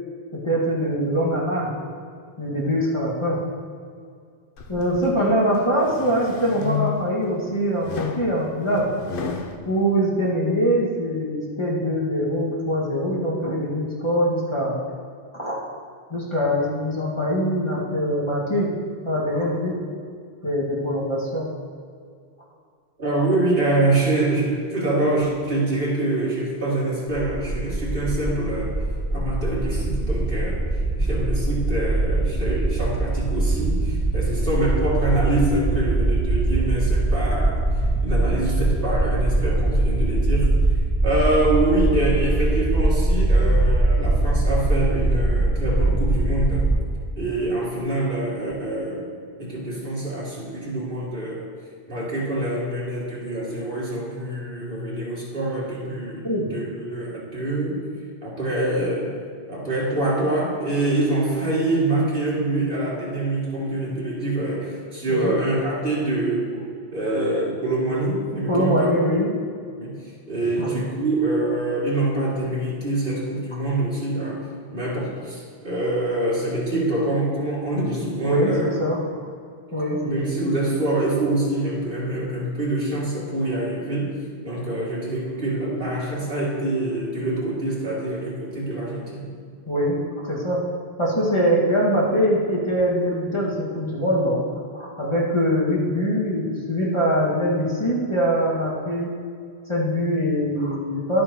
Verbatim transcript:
peut-être de l'homme à l'âme, du début jusqu'à la fin. Euh, cependant, la France, à un certain moment, a failli aussi rencontrer un finale où ils étaient menés, c'était deux zéro, trois zéro, ils ont fait le début du score jusqu'à jusqu'à ils ont failli marquer à la dernière minute de prolongation. Alors, oui, oui, euh, je, tout d'abord, je te dirais que je ne suis pas un expert, je ne suis qu'un simple euh, amateur de foot, donc euh, j'aime le foot, euh, j'en pratique aussi. Et ce sont mes propres analyses que je viens de te dire, mais ce n'est pas une analyse faite par un expert, comme je viens de le dire. Euh, oui, effectivement aussi, euh, la France a fait une très bonne Coupe du Monde et en finale, euh, l'équipe de France a survécu le monde. Euh, Malgré qu'on a mené deux buts à zéro, ils ont pu revenir au score deux buts à deux, après, après trois à trois, et ils ont failli marquer un but à la dernière minute, comme tu viens de le dire, sur un raté de euh, Colomani. Et du coup, euh, ils n'ont pas démérité cette Coupe du Monde aussi, hein. Mais bon, euh, c'est l'équipe, comme, comme on le dit souvent. Oui, c'est ça. Oui. Même si vous êtes fort, il faut aussi un peu, un, un peu de chance pour y arriver. Donc, euh, je dirais que la chance a été de l'autre côté, c'est-à-dire du côté de l'Argentine. Oui, c'est ça. Parce que c'est Kylian Mbappé qui était le buteur de cette Coupe du Monde, donc, avec euh, huit buts, suivi par Lionel Messi qui a marqué sept buts et je pense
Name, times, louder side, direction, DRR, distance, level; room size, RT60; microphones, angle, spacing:
voice 1, 0.3-1.7 2.4-3.4 4.7-8.9 9.7-14.8 15.4-15.6 16.1-18.7 19.0-19.8 20.4-21.5 56.2-56.5 65.1-65.3 68.3-69.3 70.6-70.8 78.2-79.0 79.7-80.0 89.7-90.0 90.2-90.6 91.0-94.4 94.7-99.2 99.7-101.2, equal, 25° left, -6 dB, 1.9 m, -23 dB
sound 1, 4.6-5.1 5.6-7.3 7.8-9.6, left 7 dB, 60° left, 0.9 m, -31 dB
voice 2, 23.0-28.7 29.1-37.6 38.0-40.5 41.0-46.7 47.2-51.4 51.9-56.2 56.5-57.8 58.2-59.1 59.5-68.9 69.7-78.7 80.0-84.2 84.4-89.3, right 2 dB, 60° right, -7 dB, 2.7 m, -25 dB
sound 2, 27.3-46.7, right 2 dB, 10° left, 1.7 m, -22 dB
11.5 x 9.2 x 3.0 m, 2.2 s
omnidirectional pair, 1.1 m